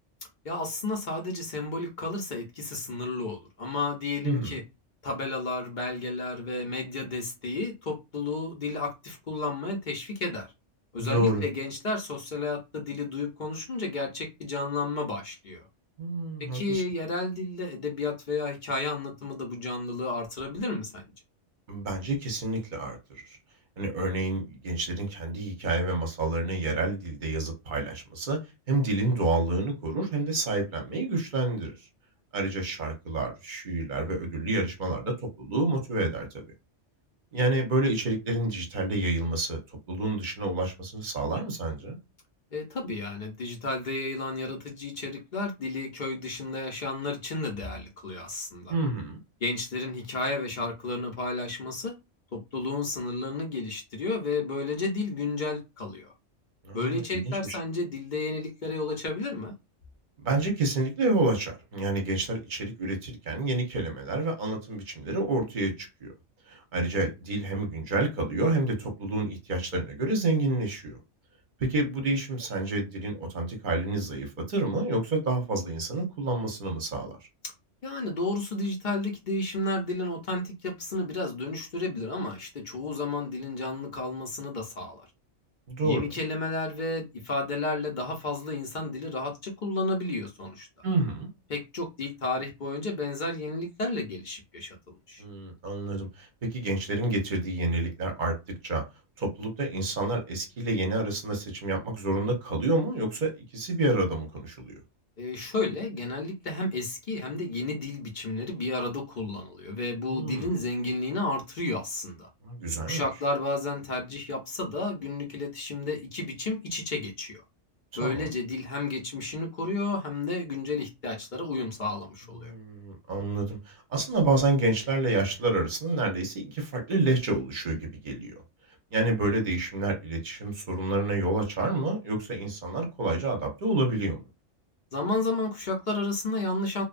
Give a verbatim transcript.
Ya, aslında sadece sembolik kalırsa etkisi sınırlı olur ama diyelim Hımm. ki tabelalar, belgeler ve medya desteği topluluğu dili aktif kullanmaya teşvik eder. Özellikle Doğru. gençler sosyal hayatta dili duyup konuşunca gerçek bir canlanma başlıyor. Hımm, Peki haklısın. yerel dilde edebiyat veya hikaye anlatımı da bu canlılığı artırabilir mi sence? Bence kesinlikle artırır. Hani, örneğin gençlerin kendi hikaye ve masallarını yerel dilde yazıp paylaşması hem dilin doğallığını korur hem de sahiplenmeyi güçlendirir. Ayrıca şarkılar, şiirler ve ödüllü yarışmalar da topluluğu motive eder tabii. Yani, böyle içeriklerin dijitalde yayılması topluluğun dışına ulaşmasını sağlar mı sence? E, tabii yani dijitalde yayılan yaratıcı içerikler dili köy dışında yaşayanlar için de değerli kılıyor Hı aslında. hı. Gençlerin hikaye ve şarkılarını paylaşması topluluğun sınırlarını geliştiriyor ve böylece dil güncel kalıyor. Böyle A, içerikler ilginçmiş. sence dilde yeniliklere yol açabilir mi? Bence kesinlikle yol açar. Yani gençler içerik üretirken yeni kelimeler ve anlatım biçimleri ortaya çıkıyor. Ayrıca dil hem güncel kalıyor hem de topluluğun ihtiyaçlarına göre zenginleşiyor. Peki bu değişim sence dilin otantik halini zayıflatır mı yoksa daha fazla insanın kullanmasını mı sağlar? Yani doğrusu dijitaldeki değişimler dilin otantik yapısını biraz dönüştürebilir ama işte çoğu zaman dilin canlı kalmasını da sağlar. Yeni Doğru. kelimeler ve ifadelerle daha fazla insan dili rahatça kullanabiliyor sonuçta. Hı hı. Pek çok dil tarih boyunca benzer yeniliklerle gelişip yaşatılmış. Hımm, anladım. Peki gençlerin getirdiği yenilikler arttıkça toplulukta insanlar eskiyle yeni arasında seçim yapmak zorunda kalıyor mu yoksa ikisi bir arada mı konuşuluyor? Eee, şöyle, genellikle hem eski hem de yeni dil biçimleri bir arada kullanılıyor ve bu dilin Hımm, zenginliğini artırıyor aslında. güzelmiş. Kuşaklar bazen tercih yapsa da günlük iletişimde iki biçim iç içe geçiyor. Tamam. Böylece dil hem geçmişini koruyor hem de güncel ihtiyaçlara uyum sağlamış oluyor. Hımm, anladım. Aslında bazen gençlerle yaşlılar arasında neredeyse iki farklı lehçe oluşuyor gibi geliyor. Yani böyle değişimler iletişim sorunlarına yol açar mı yoksa insanlar kolayca adapte olabiliyor mu? Zaman zaman kuşaklar arasında yanlış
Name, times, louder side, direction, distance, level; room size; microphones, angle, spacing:
voice 1, 0.4-4.6 5.0-10.5 10.9-15.7 16.4-21.1 42.5-48.7 49.4-51.9 52.3-56.1 56.7-59.5 77.8-85.1 85.8-90.7 91.5-94.8 95.1-95.2 105.2-112.3 112.9-117.4 117.9-122.5 134.9-136.8, left 3 dB, 50° left, 0.7 m, -32 dB
voice 2, 4.2-4.6 11.0-11.4 16.0-16.8 21.7-23.2 23.8-28.4 28.7-31.7 32.3-36.3 37.3-39.6 39.9-42.0 48.7-49.2 56.6-57.6 60.2-66.1 66.5-71.0 71.6-77.2 85.7-86.1 90.8-91.3 95.2-98.4 98.6-98.8 99.2-104.7 110.1-110.5 112.4-113.0 118.0-118.3 122.4-128.3 128.9-134.2, right 2 dB, 45° right, 0.9 m, -29 dB
2.7 x 2.2 x 2.4 m
omnidirectional pair, 1.3 m